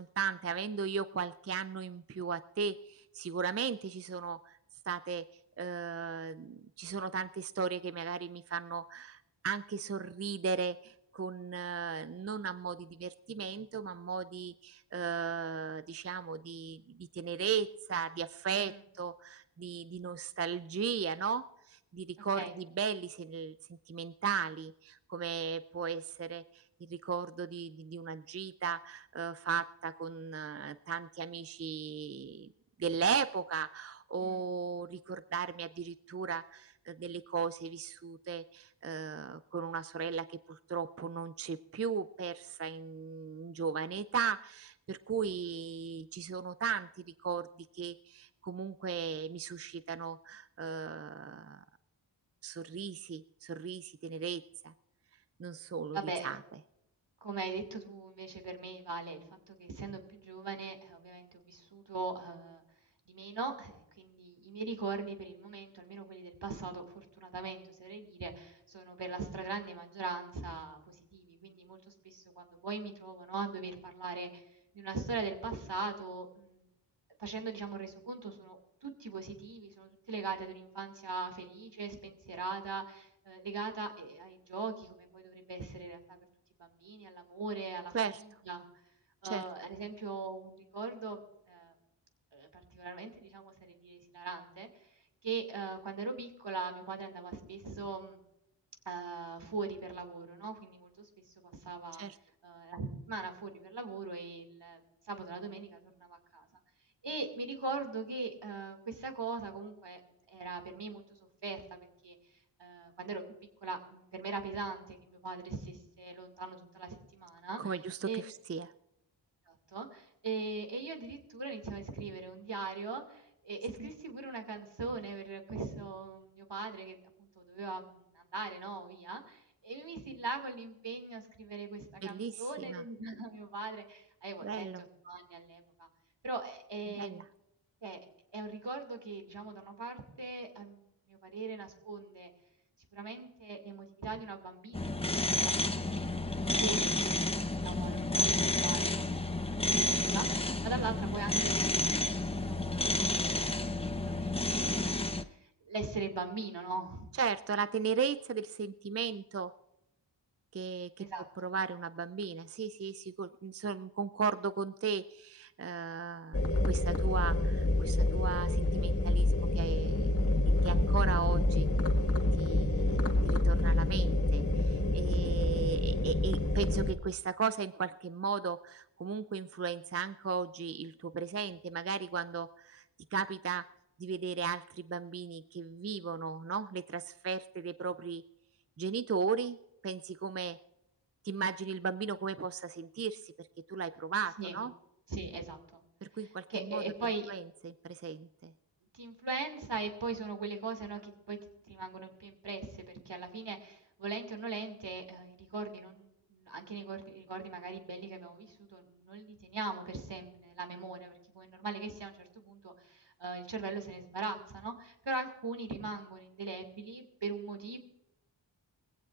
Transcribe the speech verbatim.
Tante, avendo io qualche anno in più a te, sicuramente ci sono state uhm, ci sono tante storie che magari mi fanno anche sorridere con non a mo' di divertimento, ma a mo' di uhm, diciamo di di tenerezza, di affetto, di di nostalgia, no, di Okay. ricordi belli sen sentimentali, come può essere il ricordo di di di una gita, uhm, fatta con tanti amici dell'epoca Mh. o ricordarmi addirittura, uhm, delle cose vissute, uhm, con una sorella che purtroppo non c'è più, persa in giovane età, per cui ci sono tanti ricordi che comunque mi suscitano, uhm, sorrisi sorrisi, tenerezza, non solo Vabbè, risate. come hai detto tu invece per me vale il fatto che essendo più giovane, eh, ovviamente ho vissuto, uhm, di meno, eh, quindi i miei ricordi per il momento, almeno quelli del passato, fortunatamente oserei dire, sono per la stragrande maggioranza positivi. Quindi molto spesso quando poi mi trovo, no, a dover parlare di una storia del passato, mhmm, facendo diciamo un resoconto sono tutti positivi, sono tutti legati ad un'infanzia felice, spensierata, uhm, legata, ehm, ai giochi, come poi dovrebbe essere in realtà per tutti i bambini, all'amore, alla Certo, famiglia. Uhm, certo. ad esempio un ricordo, ehm, uhm, particolarmente diciamo oserei dire esilarante, che, uhm, quando ero piccola mio padre andava spesso, mhmm, uhm, fuori per lavoro, no, quindi molto spesso passava, Certo. uhm, la settimana fuori per lavoro e il sabato e la domenica tornava a casa. E mi ricordo che, uhm, questa cosa comunque era per me molto sofferta perché, uhm, quando ero più piccola, mhmm, per me era pesante che mio padre stesse lontano tutta la settimana Come è giusto che e f sia. Esatto. E e io addirittura iniziai a scrivere un diario e e Sì. scrissi pure una canzone per questo mio padre che appunto doveva, mhmm, andare, no, via, e mi misi là con l'impegno a scrivere questa canzone Bellissima. dedicata a mio padre. Avevo sette, Bello. otto anni all'epoca, però, è ehm, Bella. è è un ricordo che diciamo da una parte, a mio parere, nasconde sicuramente l'emotività di una bambina che magari non sa ma dall'altra poi anche l'essere bambino, no? Certo, la tenerezza del sentimento che che può Esatto. provare una bambina. Sì, sì, sì, co son concordo con te, uhm, questa tua questa tua sentimentalismo che hai che ancora oggi ti ti ritorna alla mente. E e e penso che questa cosa in qualche modo comunque influenza anche oggi il tuo presente, magari quando ti capita di vedere altri bambini che vivono, no, le trasferte dei propri genitori, pensi come ti immagini il bambino come possa sentirsi perché tu l'hai provato, Sì, no? sì, esatto. Per cui in qualche E e e modo ti poi influenza il presente. ti influenza e poi sono quelle cose, no, che poi t ti rimangono più impresse, perché alla fine, volente o nolente, uhm, i ricordi non anche nei cordi ricordi magari belli che abbiamo vissuto, non li teniamo per sempre nella memoria, perché come è normale che sia a un certo punto, uhm, il cervello se ne sbarazza, no, però alcuni rimangono indelebili per un moti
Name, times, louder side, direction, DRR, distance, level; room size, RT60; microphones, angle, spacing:
voice 1, 0.0-4.6 4.9-5.3 5.6-23.5 23.9-32.5 32.8-46.9 47.2-47.5 47.7-51.6 52.4-54.7 55.4-56.0 56.2-56.4 87.9-88.2 89.2-89.4 102.0-102.2 117.6-118.7 123.8-123.9 132.0-132.8 134.4-134.8 136.9-137.2 157.2-159.5 160.5-161.1 161.4-170.1 170.6-171.7 172.4-182.8 183.1-183.7 184.0-188.2 188.8-189.6 189.8-190.6 191.2-194.7 196.2-196.8 197.3-198.5, right 6 dB, 35° right, 14 dB, 0.4 m, -36 dB
voice 2, 55.9-56.3 57.2-62.6 63.1-74.4 74.7-76.7 77.2-86.2 86.6-88.0 88.5-88.6 89.2-91.2 91.5-91.7 92.3-94.7 95.2-98.2 98.9-101.1 101.4-102.0 102.4-104.8 105.1-106.5 107.0-110.0 110.3-111.0 111.4-112.2 112.6-113.2 113.6-117.7 118.0-118.2 119.5-134.7 135.0-135.9 136.2-137.3 137.8-138.0 138.3-142.3 142.9-149.1 149.5-151.7 152.4-154.9 155.3-157.1 161.0-161.3 175.2-175.3 194.4-194.6 195.1-195.8 196.2-197.3 198.9-201.4 201.7-217.8, right 4 dB, 65° right, 5 dB, 2.2 m, -41 dB
sound 1, 144.7-155.2, left 2 dB, 15° left, 0.7 m, -31 dB
sound 2, 166.3-176.9, left 1 dB, 30° left, 1.8 m, -28 dB
21.5 x 16.0 x 2.4 m, 0.84 s
wide cardioid pair, 90°, 45 cm